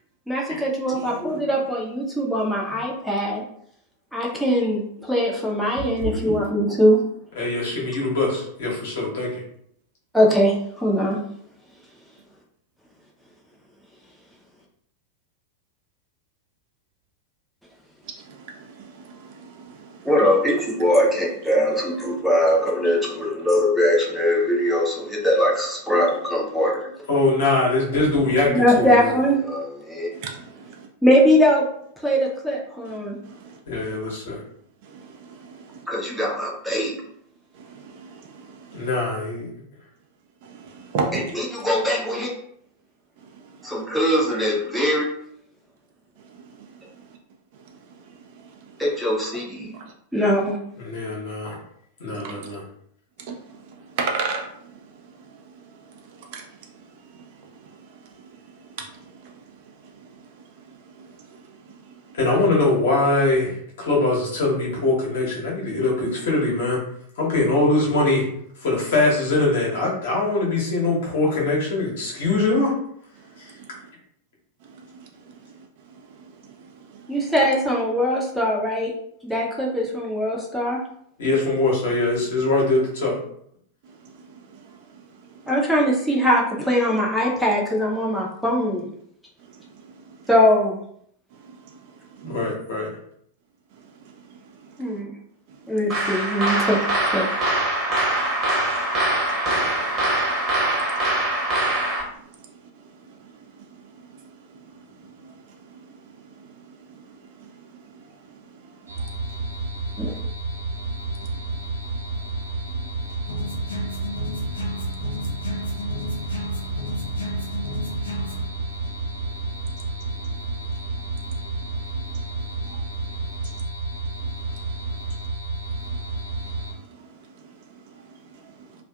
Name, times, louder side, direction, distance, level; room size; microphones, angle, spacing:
voice 1, 0.3-3.4 4.1-7.0 10.1-11.2 20.0-26.9 28.5-30.1 31.0-31.6 32.0-33.2 35.9-37.0 41.5-42.3 43.6-45.1 48.8-49.7 50.1-50.6 77.1-78.9 79.2-80.8 85.5-88.9 90.3-90.8 94.8-95.1 95.7-97.3 110.0-110.2, equal, ahead, 0.6 m, -21 dB
voice 2, 0.9-1.4 6.0-6.1 18.0-20.4 20.8-20.9 22.0-22.1 22.8-23.1 30.1-30.9 32.8-33.0 33.2-33.6 34.8-35.8 37.5-39.0 40.4-41.7 43.2-43.8 46.2-47.2 47.5-49.1 49.7-49.9 52.2-52.6 53.2-62.2 73.2-73.9 74.6-77.3 83.8-85.6 89.4-90.3 91.3-92.5 93.7-95.0 95.5-95.8 98.0-110.2 110.5-123.6 123.9-125.3 125.6-128.8, right 4 dB, 50° right, 0.4 m, -41 dB
voice 3, 7.3-9.4 27.1-29.1 33.7-34.4 38.7-39.5 50.8-51.6 52.0-52.6 62.2-66.8 67.2-68.2 68.6-72.7 73.4-73.5 81.2-83.2 92.2-92.9, left 2 dB, 60° left, 0.9 m, -22 dB
sound 1, 95.9-102.0, right 1 dB, 25° right, 0.9 m, -23 dB
sound 2, 108.9-126.7, right 2 dB, 75° right, 0.8 m, -30 dB
sound 3, 113.3-118.5, left 3 dB, 75° left, 0.5 m, -33 dB
2.5 x 2.4 x 2.3 m
figure-of-eight pair, 90°, 0 cm